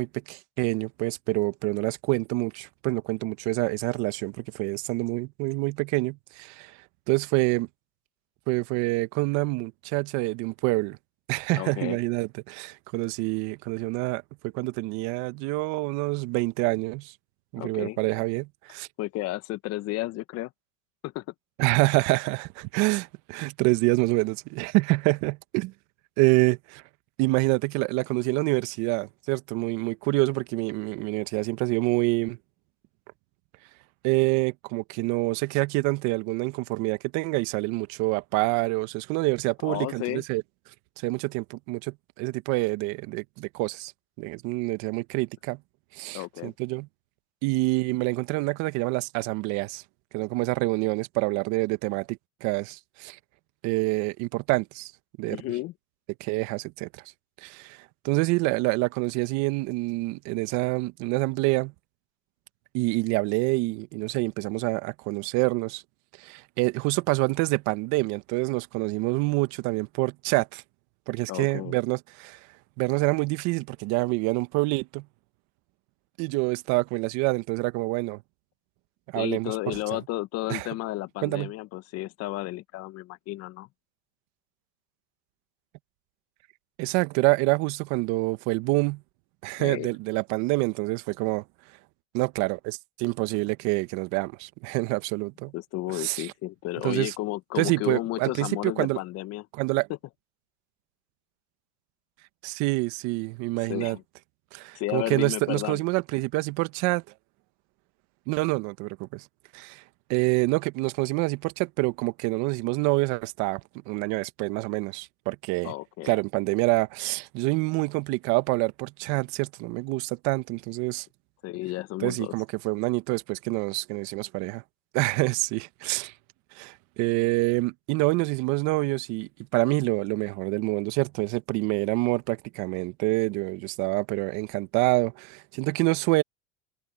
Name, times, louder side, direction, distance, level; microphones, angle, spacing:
voice 1, 0.0-6.8 7.1-7.7 8.5-11.0 11.3-17.1 17.5-18.9 21.6-25.7 26.2-26.8 27.2-32.4 34.0-40.4 41.0-43.9 44.2-45.6 45.9-46.9 47.4-49.8 50.1-53.2 53.6-54.9 55.2-55.4 56.2-57.0 57.4-61.7 62.7-65.8 66.2-70.6 71.1-72.4 72.8-75.0 76.2-78.2 79.1-80.0 80.5-80.7 81.2-81.5 86.8-89.0 89.4-91.4 92.1-95.5 95.9-96.3 96.8-97.1 97.6-99.0 99.5-99.9 102.4-104.0 104.5-107.0 108.3-109.3 109.5-109.8 110.1-115.7 116.0-121.1 122.0-124.6 124.9-126.1 126.5-136.2, right 23 dB, 55° right, 1.5 m, -27 dB
voice 2, 11.6-12.0 17.6-18.0 19.0-20.5 21.0-21.2 39.6-40.2 46.1-46.5 55.3-55.7 71.3-71.8 79.1-83.7 89.6-89.9 95.5-99.5 103.7-104.0 104.7-105.8 115.6-116.2 121.4-122.3, left 17 dB, 50° left, 1.5 m, -32 dB
hypercardioid pair, 105°, 33 cm